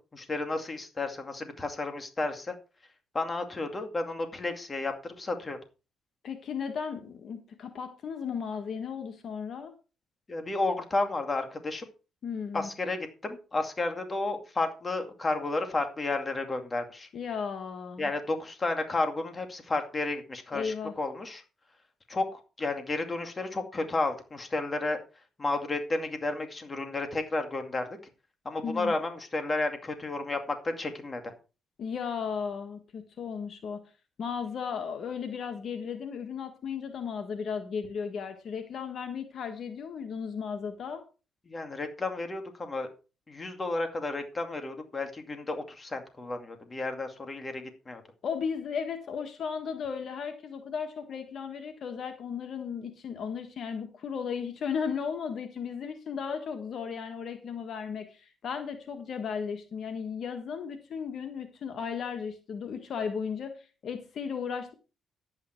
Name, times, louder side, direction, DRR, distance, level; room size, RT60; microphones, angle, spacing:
voice 1, 0.1-2.5 3.1-5.6 10.3-11.9 12.5-17.1 18.0-21.4 22.1-25.0 25.4-28.0 28.4-31.2 41.5-42.9 43.3-48.0, left 2 dB, 25° left, 5 dB, 2.3 m, -32 dB
voice 2, 6.2-9.7 12.2-12.7 17.1-18.1 20.5-20.9 28.6-28.9 31.8-33.8 34.2-41.0 48.2-64.7, left 6 dB, 60° left, 7 dB, 1.5 m, -35 dB
11.0 x 8.8 x 4.5 m, 0.33 s
cardioid pair, 90°, 0 cm